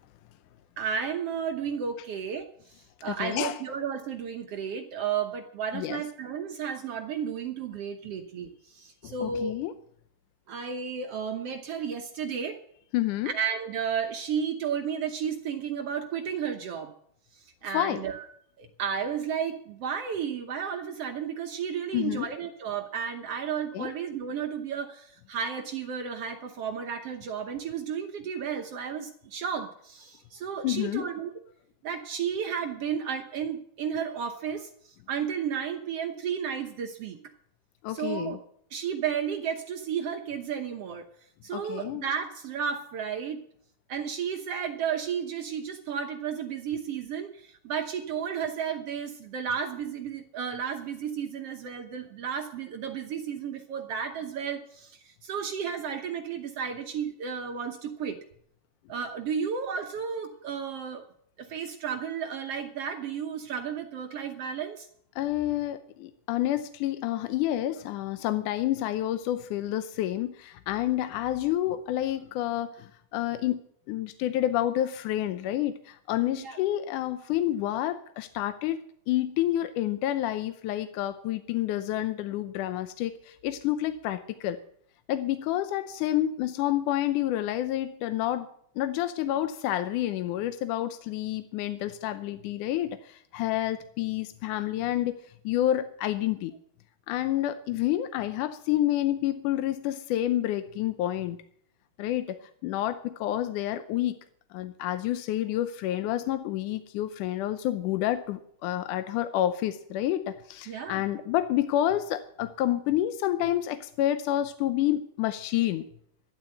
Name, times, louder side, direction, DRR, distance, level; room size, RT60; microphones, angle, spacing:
voice 1, 0.8-2.5 3.0-9.5 10.5-12.6 13.2-16.9 17.6-18.3 18.6-31.3 31.8-37.2 37.9-38.4 38.7-41.0 41.4-43.4 43.9-58.2 58.9-61.0 61.4-64.9 76.3-76.6 110.7-111.0, right 7 dB, 65° right, 5 dB, 1.7 m, -33 dB
voice 2, 3.1-3.6 5.7-6.0 9.0-9.7 12.9-13.3 17.7-18.0 21.9-22.3 23.7-23.9 30.6-31.1 37.8-38.4 41.5-42.0 65.2-73.6 73.9-78.8 79.1-84.6 85.1-88.5 88.8-95.2 95.5-96.5 97.1-101.4 102.0-104.2 104.5-115.8, left 13 dB, 80° left, 10 dB, 2.2 m, -29 dB
12.0 x 11.5 x 7.8 m, 0.66 s
omnidirectional pair, 3.7 m